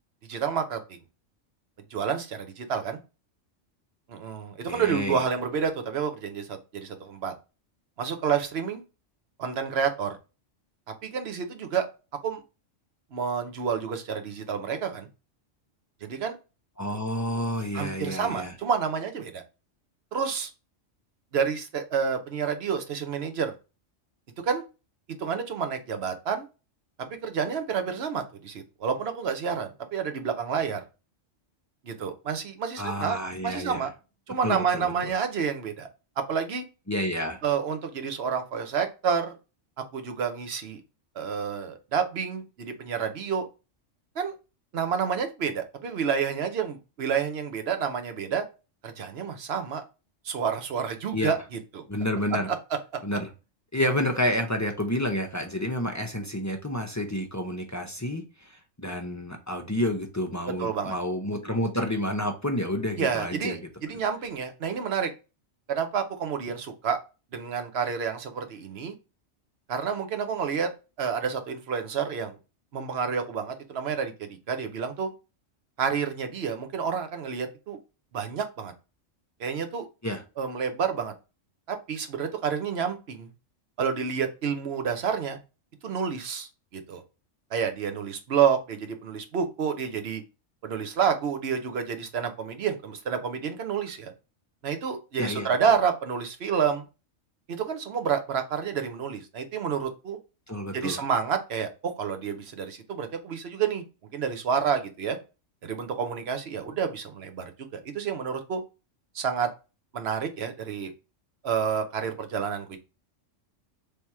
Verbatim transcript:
Digital marketing, penjualan secara digital kan? Mhm, itu kan udah dua Oke. hal yang berbeda tuh, tapi aku kerjain jadi sat jadi satu tempat. Masuk ke live streaming, konten kreator, tapi kan di situ juga aku menjual juga secara digital mereka kan. Jadi kan Oh, iya hampir iya sama, iya. cuma namanya aja beda. Terus dari ste eee, penyiar radio, station manager, itu kan hitungannya cuma naik jabatan, tapi kerjaannya hampir-hampir sama tuh di situ. Walaupun aku nggak siaran, tapi ada di belakang layar, gitu. Masih masih sama Ah, iya masih iya. sama, cuma Betul betul betul. nama-namanya aja yang beda. Apalagi, Iya iya. eee, untuk jadi seorang voice actor, aku juga ngisi, eee, dubbing, jadi penyiar radio, kan nama-namanya beda, tapi wilayahnya aja yang wilayahnya yang beda, namanya beda, kerjaannya mah sama, suara-suara Iya, juga, gitu. bener bener bener. Iya bener kayak yang tadi aku bilang ya, Kak, jadi memang esensinya itu masih di komunikasi dan audio gitu, mau Betul banget. mau muter-muter di mana pun, ya udah gitu Ya, aja jadi gitu jadi kan. nyamping ya. Nah, ini menarik, kenapa aku kemudian suka dengan karir yang seperti ini, karena mungkin aku ngelihat, eee, ada satu influencer yang mempengaruhi aku banget, itu namanya Raditya Dika, dia bilang tuh, karirnya dia mungkin orang akan ngelihat itu banyak banget, kayaknya tuh, Iya. eee, melebar banget, tapi sebenarnya tuh karirnya nyamping. Kalau dilihat ilmu dasarnya, itu nulis, gitu. Kayak dia nulis blog, dia jadi penulis buku, dia jadi penulis lagu, dia juga jadi stand up comedian, mmm, stand up comedian kan nulis ya. Nah itu jadi Iya iya, betul. sutradara, penulis film, itu kan semua bera berakarnya dari menulis. Nah itu yang menurutku Betul jadi betul. semangat kayak, "Oh kalau dia bisa dari situ berarti aku bisa juga nih." Mungkin dari suara gitu ya, dari bentuk komunikasi, ya udah bisa melebar juga. Itu sih yang menurutku sangat menarik ya dari, eee, karir perjalananku.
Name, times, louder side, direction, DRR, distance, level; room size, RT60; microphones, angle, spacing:
voice 1, 0.3-1.0 1.9-3.0 4.1-7.3 8.0-8.8 9.4-10.1 11.0-11.9 12.2-12.4 13.1-15.1 16.0-16.4 17.7-19.4 20.1-20.5 21.3-23.5 24.4-24.6 25.2-26.5 27.0-30.8 31.8-33.2 33.4-33.9 34.3-35.9 36.2-36.6 37.4-39.3 39.9-40.8 41.2-43.5 44.2-44.3 44.7-48.4 48.8-49.8 50.2-51.4 51.7-51.8 52.9-53.0 60.6-61.0 63.0-65.1 65.7-67.0 67.3-68.9 69.7-70.7 71.0-72.4 72.7-75.1 75.8-77.8 78.1-78.7 79.4-79.9 80.4-81.1 81.7-83.3 83.8-85.4 85.8-87.0 87.5-90.2 90.6-94.1 94.6-96.8 97.5-100.2 100.7-103.8 104.1-105.2 105.6-108.6 109.1-109.5 109.9-110.9 111.4-112.8, right 7 dB, 60° right, 7 dB, 0.9 m, -29 dB
voice 2, 4.7-5.2 16.8-18.5 32.8-33.9 34.4-35.1 36.9-37.4 51.1-51.3 51.9-52.5 53.0-53.3 53.7-63.6 80.0-80.2 95.2-95.5 100.5-101.0, left 1 dB, 20° left, 3 dB, 0.4 m, -29 dB
3.4 x 2.9 x 4.5 m, 0.30 s
omnidirectional pair, 1.3 m